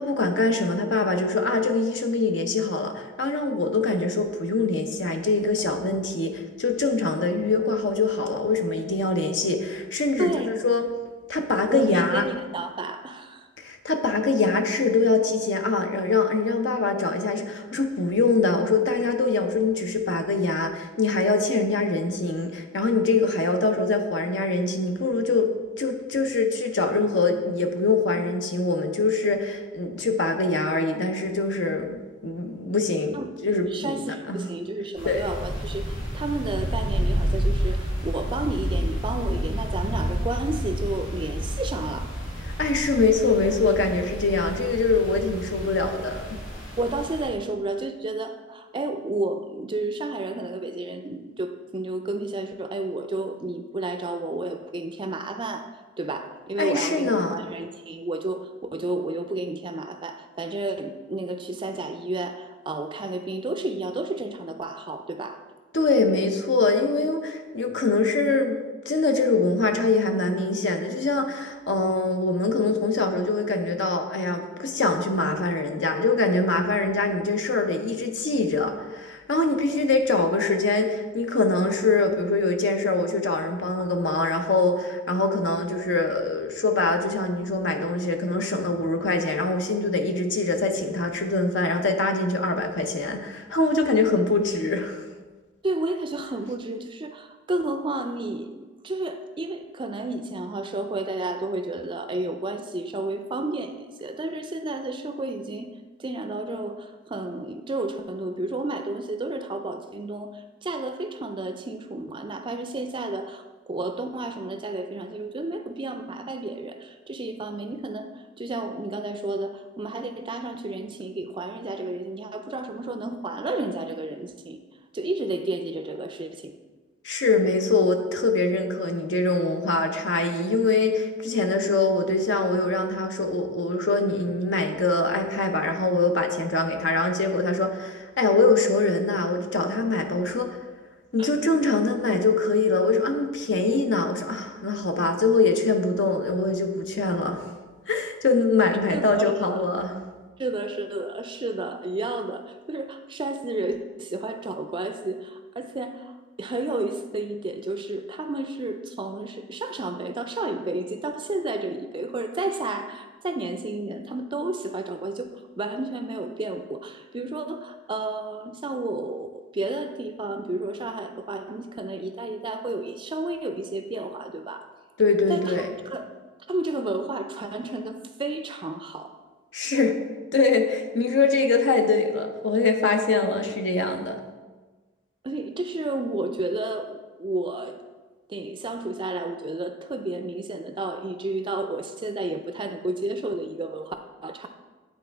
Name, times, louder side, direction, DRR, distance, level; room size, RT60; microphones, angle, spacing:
voice 1, 0.0-10.9 11.3-12.2 13.6-25.5 25.8-33.2 33.4-34.5 35.1-35.2 42.6-46.4 56.6-57.4 65.7-68.6 68.9-95.0 127.0-140.6 141.1-147.4 147.9-150.0 175.0-175.7 179.5-180.0 180.3-184.2, left 3 dB, 70° left, 6 dB, 0.7 m, -23 dB
voice 2, 10.2-10.5 11.7-13.5 33.1-33.3 33.7-42.1 46.8-55.7 56.0-65.4 95.6-105.7 106.0-110.3 110.6-118.1 118.4-124.6 124.9-126.5 141.2-141.3 148.9-149.6 150.4-152.4 152.7-174.7 175.3-175.6 175.9-176.1 176.5-179.1 185.2-187.8 188.3-194.0 194.2-194.5, right 2 dB, 25° right, 8 dB, 0.4 m, -31 dB
Distant Thunder, 35.0-47.3, equal, 90° left, 2.3 m, -29 dB
9.5 x 4.2 x 3.4 m, 1.3 s
head